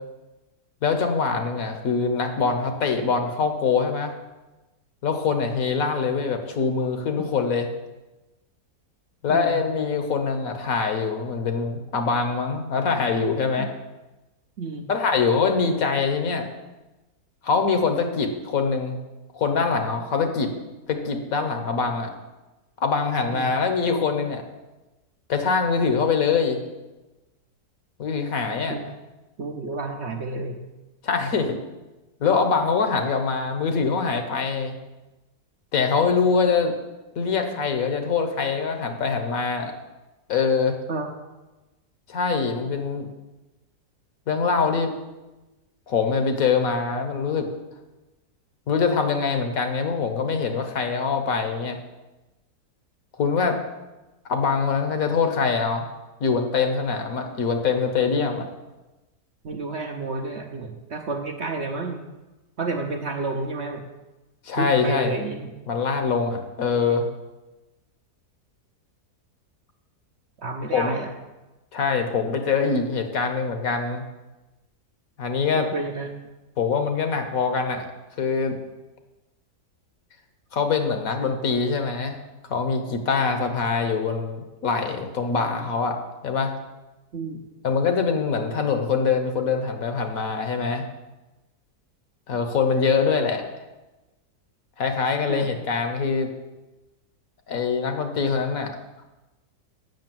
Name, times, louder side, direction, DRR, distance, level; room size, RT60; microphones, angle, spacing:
voice 1, 0.8-4.1 5.0-7.7 9.2-13.7 14.9-16.5 17.4-19.0 19.3-20.5 20.9-22.1 22.8-24.4 25.3-26.6 28.0-28.8 31.0-31.6 32.2-34.8 35.7-36.7 37.2-39.7 40.3-40.8 42.1-43.1 44.3-44.9 45.9-47.5 48.7-51.8 53.2-53.6 54.3-55.9 56.2-58.5 64.4-65.2 65.7-67.1 70.7-70.9 71.7-74.0 75.2-75.7 76.6-77.9 78.2-78.6 80.5-82.2 82.4-86.0 86.2-86.5 87.6-90.9 92.3-93.4 94.8-96.3 97.5-98.7, left 5 dB, 60° left, 6 dB, 1.3 m, -24 dB
voice 2, 14.6-14.9 23.3-23.6 28.7-28.9 29.4-30.6 40.9-41.1 59.4-62.1 62.6-63.8 64.6-65.5 70.4-71.1 75.5-76.2 87.1-87.4 95.3-95.6, right 3 dB, 55° right, 3 dB, 0.8 m, -30 dB
7.8 x 6.4 x 7.6 m, 1.1 s
omnidirectional pair, 1.7 m